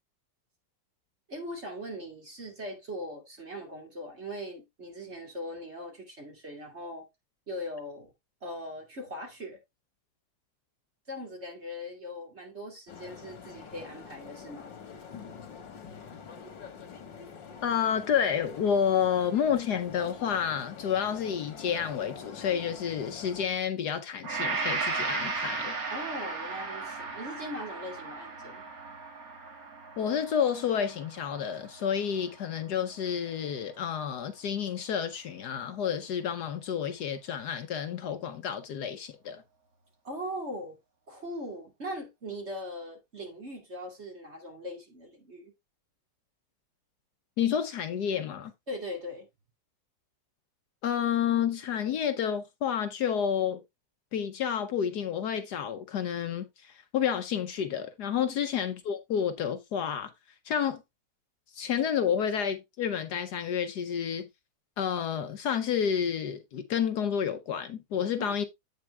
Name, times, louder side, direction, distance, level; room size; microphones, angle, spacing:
voice 1, 1.3-7.1 7.5-8.1 8.4-9.6 11.1-14.7 25.9-28.6 40.0-40.8 41.1-45.5 48.7-49.3 68.2-68.4, equal, 35° right, 2.8 m, -40 dB
sound 1, 12.9-23.5, left 6 dB, 85° left, 2.2 m, -45 dB
voice 2, 17.6-25.7 30.0-39.4 47.4-48.5 50.8-53.6 54.1-60.1 60.4-60.8 61.5-64.3 64.8-68.4, left 8 dB, 65° left, 1.3 m, -30 dB
Gong, 24.2-32.5 33.0-33.2, right 4 dB, 50° right, 2.1 m, -36 dB
8.5 x 6.0 x 3.3 m
omnidirectional pair, 2.0 m